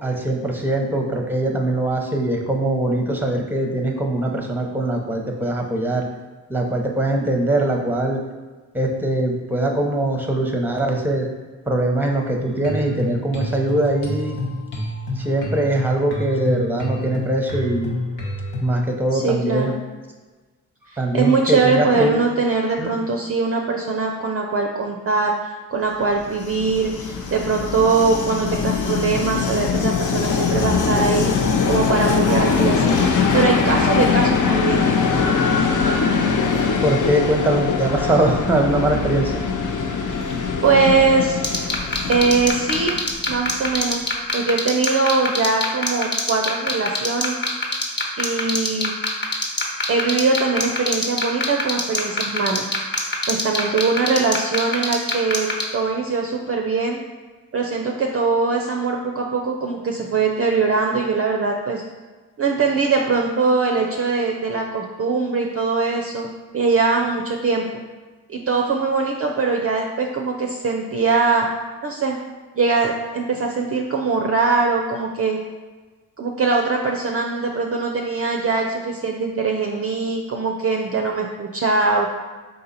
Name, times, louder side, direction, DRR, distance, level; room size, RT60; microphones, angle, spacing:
voice 1, 0.0-6.0 6.5-8.2 8.7-11.3 11.7-14.4 15.2-18.0 18.6-19.8 21.0-22.2 22.8-22.9 36.8-39.4, right 1 dB, 5° right, 2 dB, 0.8 m, -22 dB
sound 1, 12.4-18.8, left 1 dB, 75° left, 1.0 m, -29 dB
voice 2, 19.1-19.8 20.9-33.0 33.3-35.2 40.6-41.4 42.1-43.0 43.3-44.1 44.3-47.4 48.2-48.9 49.9-52.6 53.3-57.0 57.5-61.8 62.4-66.3 66.5-67.7 68.3-71.5 71.8-72.2 72.5-75.4 76.2-82.1, right 4 dB, 35° right, 1 dB, 0.5 m, -21 dB
Train, 26.1-43.9, left 5 dB, 50° left, 0.6 m, -22 dB
sound 2, 41.4-55.6, left 2 dB, 25° left, 1.1 m, -21 dB
3.8 x 2.7 x 4.0 m, 1.3 s
supercardioid pair, 40°, 41 cm